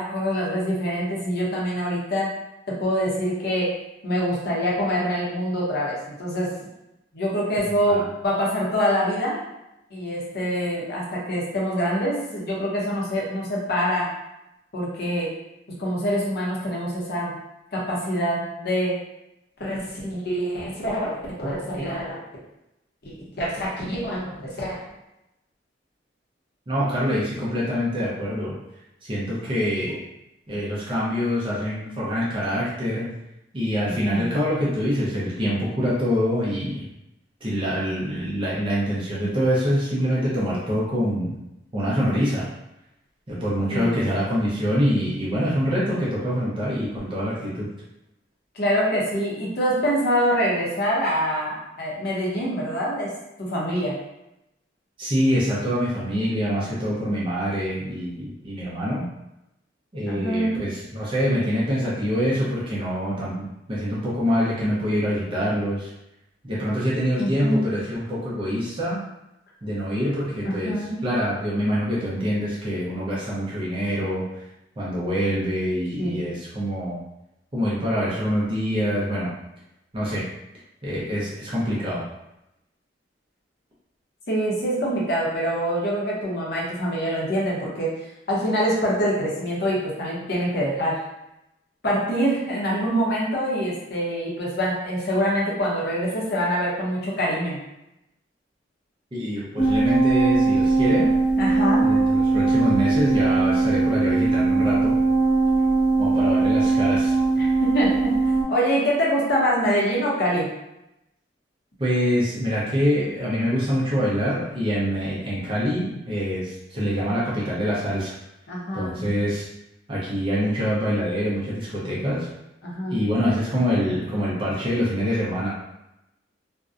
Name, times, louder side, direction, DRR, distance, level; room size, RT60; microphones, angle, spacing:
voice 1, 0.0-2.4 2.7-3.7 4.0-6.5 7.1-9.4 9.9-14.1 14.7-15.4 15.7-17.3 17.7-19.0 19.6-22.2 23.0-24.8 33.9-34.4 38.1-38.3 43.7-44.2 48.5-53.1 53.4-54.0 60.1-60.6 67.2-67.7 70.4-71.0 76.0-76.3 84.3-87.9 88.3-91.0 91.8-97.6 101.4-101.9 107.4-108.1 108.5-110.5 118.5-119.1 122.6-123.0, equal, 60° left, -4 dB, 0.7 m, -25 dB
voice 2, 7.6-8.1 26.7-28.5 29.0-30.0 30.5-33.1 33.5-36.9 37.4-41.3 41.7-42.5 43.3-47.7 55.0-59.0 59.9-65.9 66.4-69.0 69.6-70.7 71.0-74.2 74.8-77.0 77.5-79.3 79.9-80.2 80.8-82.0 99.1-101.1 101.8-104.9 106.0-107.1 111.8-118.2 118.7-119.5 119.9-122.3 122.9-125.5, equal, 30° right, -7 dB, 0.6 m, -25 dB
sound 1, 99.6-108.4, right 3 dB, 20° left, 0.5 m, -20 dB
2.6 x 2.1 x 2.4 m, 0.89 s
head